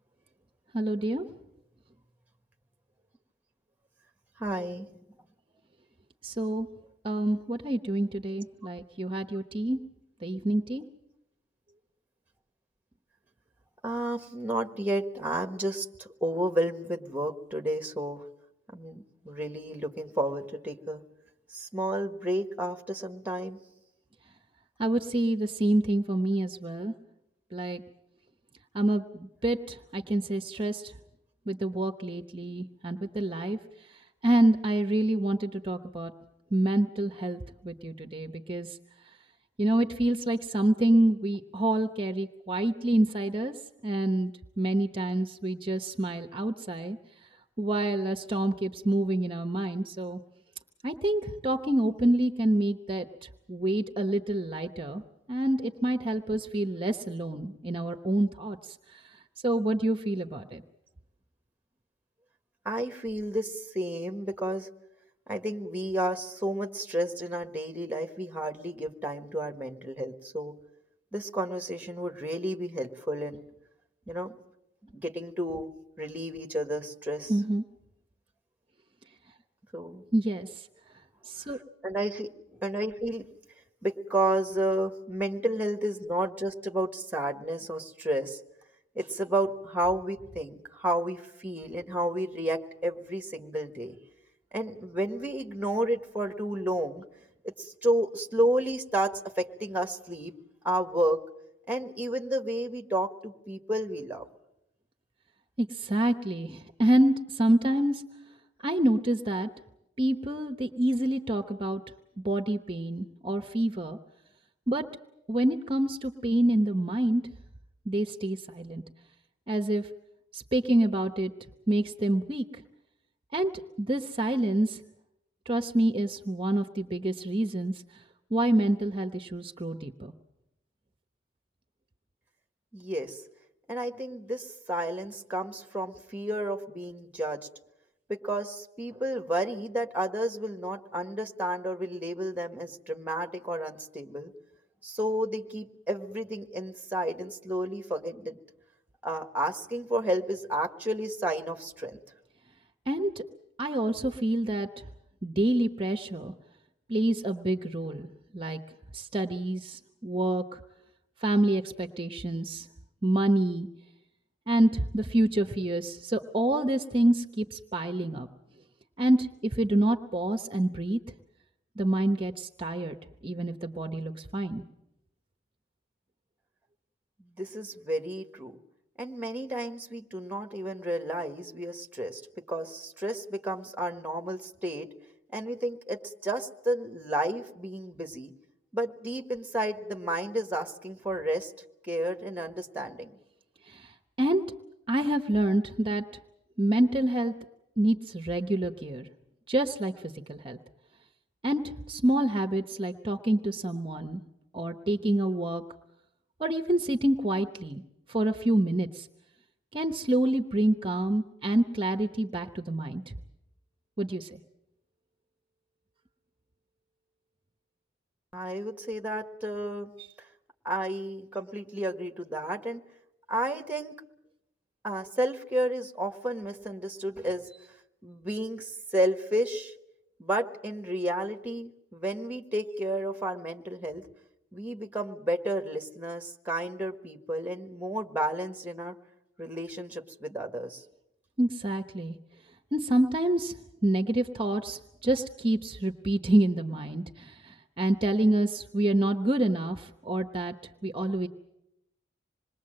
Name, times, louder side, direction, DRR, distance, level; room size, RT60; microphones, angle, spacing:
voice 1, 0.7-1.2 6.2-6.7 7.0-9.8 10.2-10.8 24.8-26.9 27.5-27.8 28.7-30.9 31.5-33.6 34.2-36.1 36.5-38.8 39.6-43.5 43.8-44.3 44.6-47.0 47.6-50.2 50.8-53.1 53.5-55.0 55.3-58.6 58.9-59.0 59.4-60.6 77.3-77.6 80.1-80.5 81.3-81.6 105.6-108.0 108.6-109.5 110.0-111.8 112.2-114.0 114.7-114.8 115.3-117.2 117.9-118.8 119.5-119.9 120.3-121.3 121.7-122.4 123.3-123.5 123.8-124.8 125.5-127.7 128.3-130.1 152.9-153.1 153.6-154.7 155.2-156.3 156.9-158.1 158.3-158.6 158.9-160.6 161.2-162.7 163.0-163.7 164.5-168.3 169.0-171.0 171.8-172.9 173.2-174.6 193.7-193.9 194.2-194.4 194.9-196.0 196.6-197.3 197.8-199.1 199.5-200.6 201.4-201.6 201.9-204.2 204.5-205.6 206.4-207.8 208.1-209.1 209.7-213.1 214.0-214.4 241.4-242.2 242.7-243.5 243.8-250.5 250.8-251.3, right 1 dB, 30° right, 6 dB, 0.9 m, -27 dB
voice 2, 4.4-4.9 13.8-18.2 18.7-21.0 21.5-23.6 62.6-64.7 65.3-70.5 71.1-73.4 74.1-74.4 74.9-75.7 76.0-77.3 79.7-80.0 81.5-83.3 83.8-88.4 88.9-94.0 94.5-97.0 97.4-100.3 100.6-101.2 101.7-104.3 132.7-133.2 133.7-137.5 138.1-144.3 144.8-148.4 149.0-152.0 177.2-178.6 179.0-182.2 182.5-184.9 185.3-188.3 188.7-191.5 191.9-193.1 218.3-219.9 220.6-222.8 223.3-223.9 224.8-227.6 228.0-229.7 230.2-234.0 234.5-238.9 239.4-240.8, right 1 dB, 10° right, 4 dB, 1.3 m, -31 dB
26.5 x 21.0 x 7.6 m, 0.85 s
head